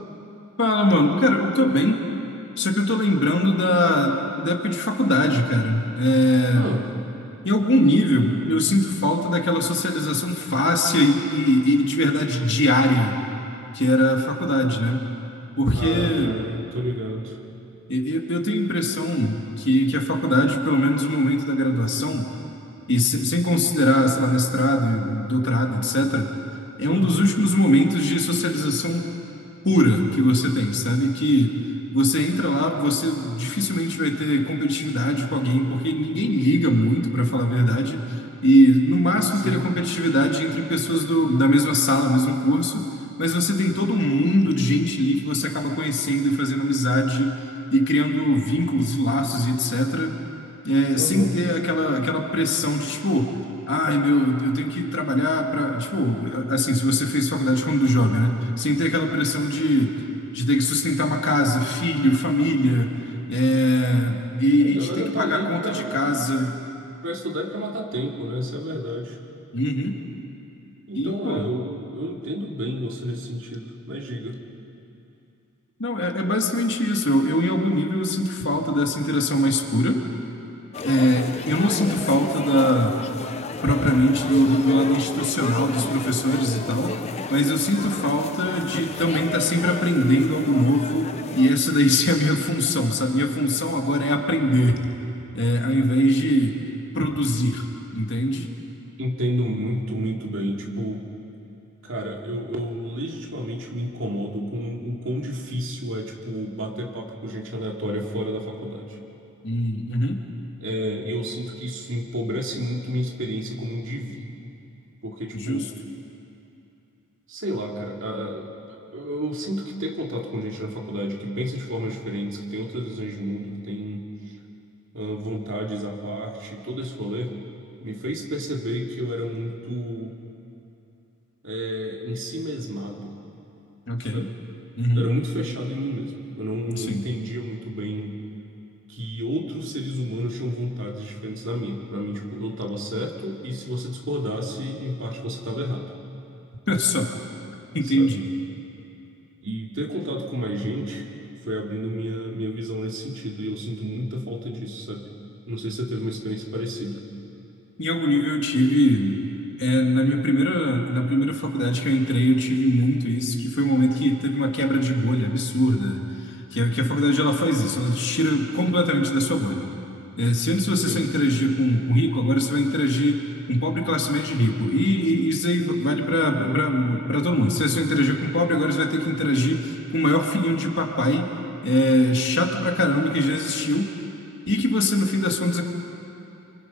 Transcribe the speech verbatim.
Fala, mano. Cara, eu tô bem. Só que eu tô lembrando da, da época de faculdade, cara. É, Hum, em algum nível, eu sinto falta daquela socialização fácil e, e- e de verdade diária, que era a faculdade, né? Porque ah, tô ligado. e- eu, eu tenho a impressão que, que a faculdade, pelo menos no momento da graduação, e se- sem considerar, sei lá, mestrado, doutorado, etcétera, é um dos últimos momentos de socialização pura que você tem, sabe? Que você entra lá, você dificilmente vai ter competitividade com alguém, porque ninguém liga muito, para falar a verdade, e no máximo teria Sim. competitividade entre pessoas do, da mesma sala, mesmo curso, mas você tem todo um mundo de gente ali que você acaba conhecendo e fazendo amizade e criando vínculos, laços e etcétera é, sem Uhum. ter aquela, aquela pressão de tipo, ai meu, eu tenho que trabalhar para, tipo, assim, se você fez faculdade quando jovem, né? Sem ter aquela pressão de, de ter que sustentar uma casa, filho, família, é, e, e de Então, ter que é pra, pagar a e conta de pra, casa. pra estudar e pra matar tempo, né? Essa é a verdade. Uhum. E, Então, é, pô, eu, eu entendo bem você nesse sentido, mas diga. não, é, é basicamente isso. Eu, eu, em algum nível, eu sinto falta dessa interação mais pura. É, eu não sinto falta da propriamente do, do lado institucional dos professores e tal, mas eu sinto falta de também estar sempre aprendendo algo novo e essa daí sim é a minha função, sabe? Minha função agora é aprender, é, ao invés de produzir, entende? Entendo muito, muito bem. Tipo, cara, eu, eu legitimamente me incomodo com o quão difícil é, tipo, bater papo com gente aleatória fora da faculdade. Hum, uhum, É, eu sinto que isso empobrece muito minha experiência como indivíduo. Porque, tipo, justo. sei lá, cara, a- eu, eu sinto que ter contato com gente na faculdade que pensa de formas diferentes, que tem outras visões de mundo, que tem ah, vontades à parte, todo esse rolê, me fez perceber que eu era muito é, em si mesmado, Ok. sabe? Eu era Uhum, muito fechado em mim mesmo. Eu não, não sim. entendia muito bem que outros seres humanos tinham vontades diferentes da minha. Pra mim, tipo, eu tava certo e se você discordasse, em parte você tava errado, Só. sabe? Entendi. E ter contato com mais gente foi abrindo minha, minha visão nesse sentido e eu sinto muita falta disso, sabe? Não sei se você teve uma experiência parecida. Em algum nível eu tive, é, na minha primeira, na primeira faculdade que eu entrei, eu tive muito isso, que foi um momento que teve uma quebra de bolha absurda, que, a- que a faculdade ela faz isso, ela te tira completamente da sua bolha. É, se antes você só Sim. interagia com, com rico, agora você vai interagir com pobre, classe média e rico. E, e isso aí vale para todo mundo. Se você só interagia com pobre, agora você vai ter que interagir com o maior filhinho de papai, é, chato pra caramba que já existiu, e que você, no fim das contas,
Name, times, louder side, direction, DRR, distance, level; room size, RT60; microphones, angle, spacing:
voice 1, 0.6-2.0 2.6-6.7 7.4-13.2 13.7-15.1 15.6-16.4 17.9-22.3 22.9-26.3 26.8-29.0 29.6-31.6 31.9-42.8 43.2-47.4 47.7-50.1 50.6-53.3 53.7-60.0 60.3-62.9 63.3-66.5 69.5-70.0 70.9-71.5 75.8-80.1 80.8-83.0 83.6-86.9 87.3-91.1 91.4-94.8 95.3-96.6 96.9-97.6 97.9-98.5 109.4-110.2 115.3-115.7 133.9-134.3 134.8-135.1 136.7-137.0 146.7-147.1 147.7-148.3 157.8-159.2 159.6-166.0 166.5-169.7 170.2-173.2 173.5-181.3 181.6-183.9 184.5-185.6, left 1 dB, 55° left, 3 dB, 1.9 m, -21 dB
voice 2, 6.5-6.9 15.7-17.4 26.9-27.3 39.3-39.6 50.9-51.4 64.6-66.0 67.0-69.2 70.9-74.4 99.0-101.0 101.8-109.0 110.6-114.5 115.0-115.7 117.3-124.4 124.9-127.3 127.8-130.1 131.4-133.1 134.0-134.3 134.9-138.2 138.9-145.9 147.8-148.1 149.4-151.0 151.5-155.1 155.5-157.0 170.8-171.0, equal, 60° right, 1 dB, 2.6 m, -30 dB
sound 1, 80.7-91.5, left 4 dB, 30° left, 0.5 m, -32 dB
29.5 x 24.0 x 5.5 m, 2.8 s
head